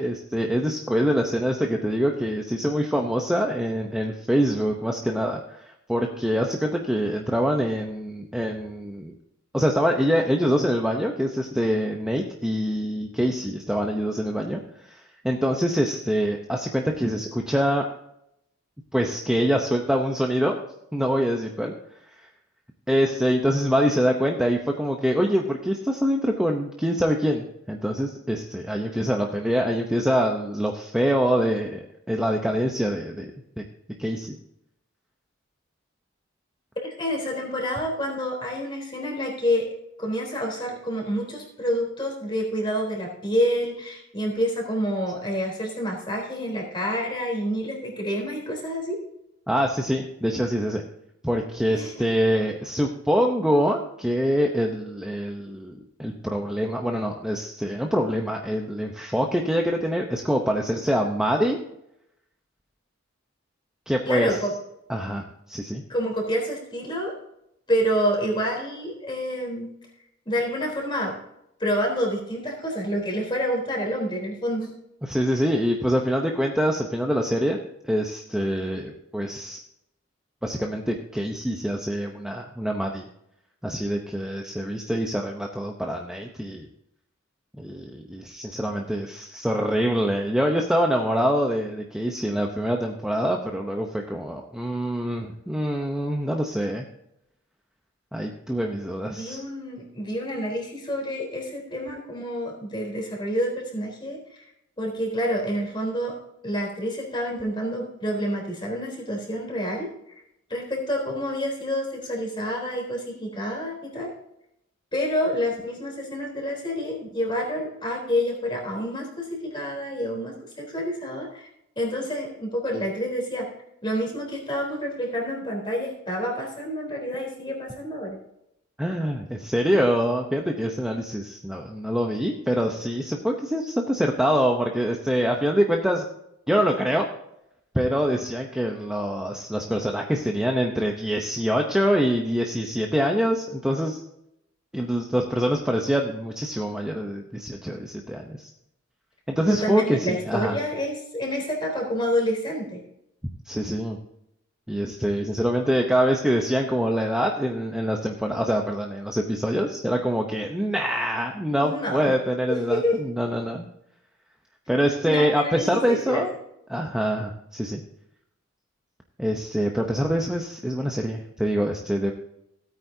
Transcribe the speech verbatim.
Este, es después de la escena esta que te digo que se hizo muy famosa en, en Facebook, más que nada, porque hace cuenta que entraban en, en, o sea, estaban ella, ellos dos en el baño, que es este Nate y Casey, estaban ellos dos en el baño. Entonces, este, hace cuenta que se escucha, pues, que ella suelta un sonido, no voy a decir cuál. Este, entonces Maddie se da cuenta y fue como que, oye, ¿por qué estás adentro con quién sabe quién? Entonces, este, ahí empieza la pelea, ahí empieza lo feo de, de la decadencia de, de, de- de Casey. ¿Crees que en esa temporada cuando hay una escena en la que comienza a usar como muchos productos de cuidado de la piel y empieza como eh, a hacerse masajes en la cara y miles de cremas y cosas así? Ah, sí, sí, de hecho sí es ese. Porque, este, supongo que el, el, el problema, bueno, no, este, no problema, el enfoque que ella quiere tener es como parecerse a Maddie, que Claro, co- pues, ajá, sí, sí. como copiar su estilo, pero igual eh, de alguna forma probando distintas cosas, lo que le fuera a gustar al hombre en el fondo. Sí, sí, sí, y pues al final de cuentas, al final de la serie, este, pues básicamente Casey se hace una, una Maddie, así de que se viste y se arregla todo para Nate y, y, y sinceramente es horrible. Yo, yo estaba enamorado de, de Casey en la primera temporada, pero luego fue como, mm, mm, no lo sé, ahí tuve mis Vi dudas. un, vi un análisis sobre ese tema como del desarrollo del personaje, porque claro, en el fondo la actriz estaba intentando problematizar una situación real respecto a cómo había sido sexualizada y cosificada y tal, pero las mismas escenas de la serie llevaron a que ella fuera aún más cosificada y aún más sexualizada. Entonces, un poco la actriz decía, lo mismo que estábamos reflejando en pantalla estaba pasando en realidad y sigue pasando ahora. Ah, ¿en serio? Fíjate que ese análisis no, no lo vi, pero sí, supongo que sí es bastante acertado, porque este, a final de cuentas, yo no lo creo, pero decían que los, los personajes tenían entre dieciocho y diecisiete años, entonces y los- las personas parecían muchísimo mayores de dieciocho o diecisiete años. Entonces supongo que Totalmente, la sí, historia ajá, es en esa etapa como adolescente. sí, sí. Y este, sinceramente, cada vez que decían como la edad en, en las temporadas, o sea, perdón, en los episodios, era como que, nah, no puede No, tener edad, no, no, no. Pero este, a pesar de análisis eso, detrás. ajá, sí, sí. Este, pero a pesar de eso es, es buena serie, te digo, este, de,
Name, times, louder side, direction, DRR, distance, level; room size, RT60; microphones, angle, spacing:
voice 1, 0.0-9.1 9.5-14.6 14.9-17.8 18.9-20.5 20.9-21.7 22.2-22.3 22.9-33.3 34.0-34.4 49.5-50.8 51.2-61.6 63.9-64.4 64.9-65.8 75.0-77.6 77.8-79.6 80.4-83.1 83.6-86.7 87.6-96.9 98.1-99.4 128.8-136.0 136.5-137.1 137.7-144.0 144.7-148.5 149.3-150.6 153.5-154.0 154.7-163.7 164.7-166.3 166.7-167.8 169.2-172.1, equal, 5° right, 1 dB, 0.7 m, -25 dB
voice 2, 36.8-39.7 40.0-49.0 51.7-52.1 64.1-64.5 65.9-67.2 67.7-69.8 70.3-71.2 71.6-74.7 99.0-104.5 104.8-106.2 106.4-109.9 110.5-114.1 114.9-121.5 121.8-123.5 123.8-128.2 149.6-152.8 161.6-162.1 162.5-163.0 165.0-166.3, equal, 20° left, 0 dB, 3.6 m, -28 dB
17.0 x 9.0 x 2.7 m, 0.79 s
head